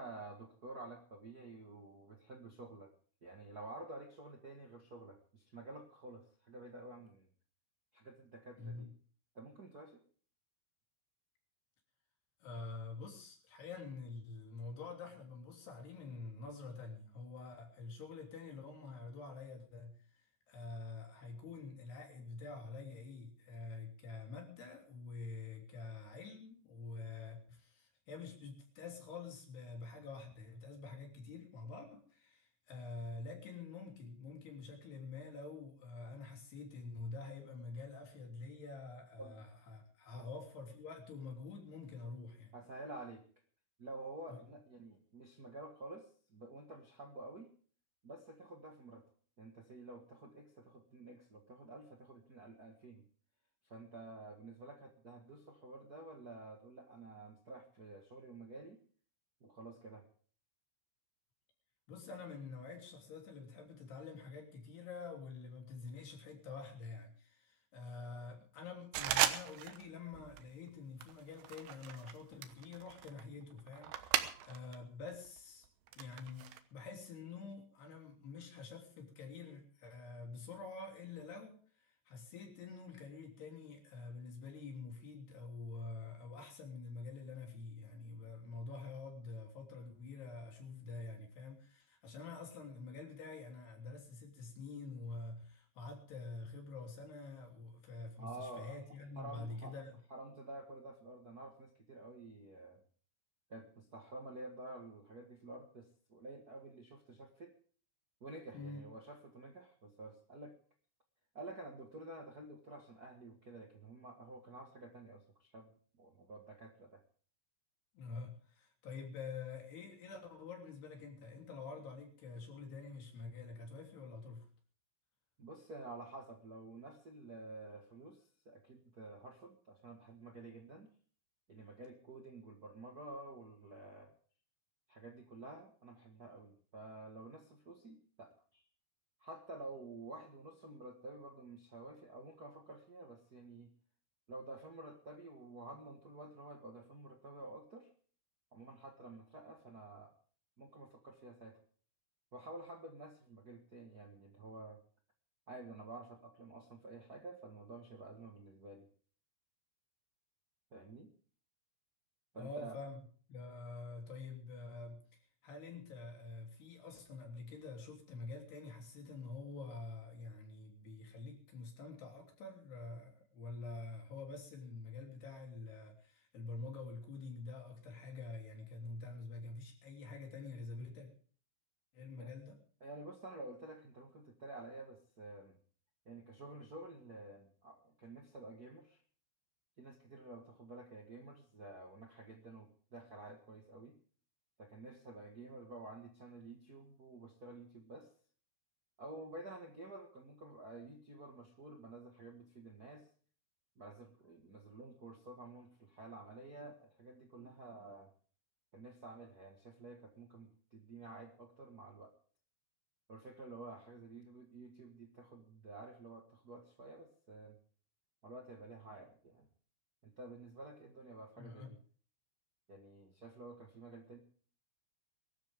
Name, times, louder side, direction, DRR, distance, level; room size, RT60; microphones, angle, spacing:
voice 1, 0.0-2.9 3.2-7.3 7.9-8.9 9.3-10.0 39.2-39.4 40.1-40.3 42.5-43.2 43.8-47.5 48.0-49.0 49.4-53.0 53.6-58.8 59.4-60.1 98.2-98.8 99.1-99.7 100.1-102.8 103.5-107.6 108.2-110.5 111.3-117.0 125.4-130.9 131.5-134.1 134.9-138.6 139.2-143.7 144.3-147.9 148.5-150.1 150.6-151.6 152.3-154.8 155.5-158.9 160.7-161.1 162.3-162.7 182.2-182.3 182.8-185.6 186.0-189.0 189.8-193.9 194.6-198.1 199.0-203.1 203.7-208.1 208.7-212.1 213.1-217.6 218.2-219.5 220.0-221.8 222.7-224.2, right 2 dB, 45° right, 1 dB, 1.2 m, -51 dB
voice 2, 8.6-8.9 12.4-42.5 44.3-44.4 61.9-75.7 76.0-100.0 108.5-108.8 118.0-124.5 162.4-163.0 163.3-165.1 165.4-181.1 181.9-182.6 221.4-221.7, left 4 dB, 80° left, 2 dB, 5.3 m, -47 dB
sound 1, 68.9-69.9 70.1-70.5 71.0-74.8 75.1-76.6, right 11 dB, 90° right, 3.3 m, -37 dB
23.0 x 13.0 x 3.6 m, 0.44 s
omnidirectional pair, 4.7 m